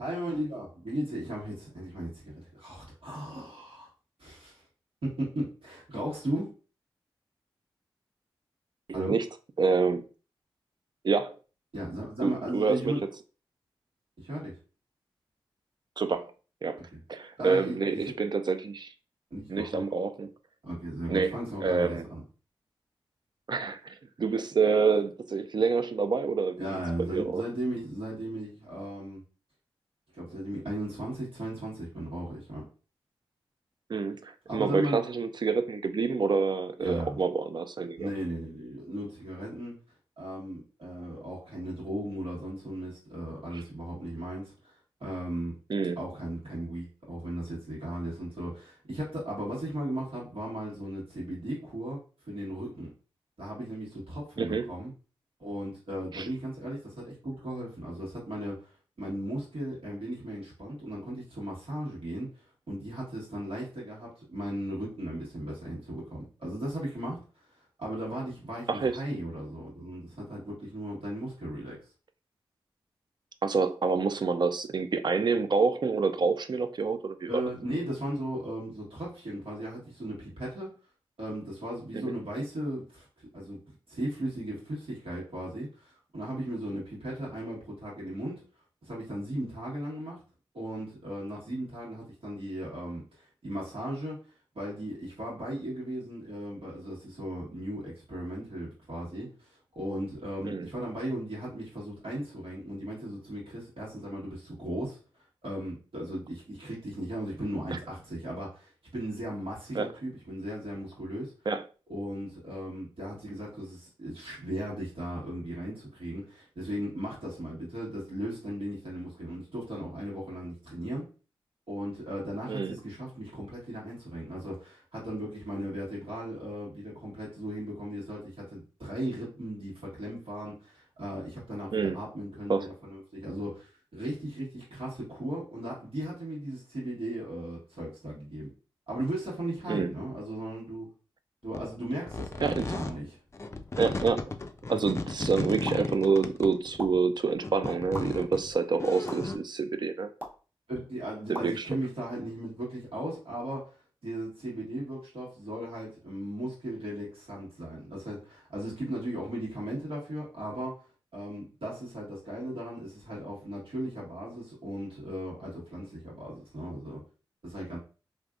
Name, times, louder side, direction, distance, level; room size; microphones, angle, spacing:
voice 1, 0.0-3.9 4.2-4.6 5.0-6.5 8.9-9.2 11.7-13.0 14.2-14.6 16.9-17.0 17.4-18.1 19.3-19.8 20.6-22.2 26.6-29.2 30.1-32.6 34.5-35.0 36.8-37.2 38.0-39.8 40.2-44.7 45.0-45.6 45.9-52.0 52.3-52.9 53.4-54.9 55.4-58.7 59.0-67.2 67.8-71.7 77.3-80.7 81.2-83.6 83.9-88.4 88.8-90.2 90.5-94.2 94.5-105.0 105.4-111.3 111.9-121.1 121.7-138.5 138.9-140.9 141.4-143.2 150.7-153.8 154.0-160.8 161.1-167.0 167.4-167.8, right 1 dB, 80° right, 1.4 m, -36 dB
voice 2, 8.9-9.3 9.6-10.0 11.0-11.4 12.2-12.9 16.0-16.3 16.6-16.8 17.1-18.9 19.5-20.3 21.1-21.3 21.6-22.0 23.5-27.4 33.9-38.1 43.5-43.6 45.7-46.0 54.4-54.7 56.1-56.3 68.7-69.0 73.4-77.4 81.9-82.1 100.4-100.7 107.7-107.8 109.7-109.9 111.5-111.6 122.5-122.8 131.7-132.0 132.5-132.7 139.7-139.9 142.4-142.8 143.8-144.3 144.7-150.1 151.3-151.7, right 5 dB, 50° right, 0.4 m, -27 dB
sound 1, 141.5-143.0 143.3-147.0 147.4-149.4, left 3 dB, 30° left, 0.4 m, -35 dB
sound 2, 145.6-145.8 146.8-146.9 147.9-148.0 149.1-149.2 150.2-150.4 151.3-151.5, equal, 20° right, 0.9 m, -37 dB
3.3 x 2.5 x 2.4 m
cardioid pair, 50°, 9 cm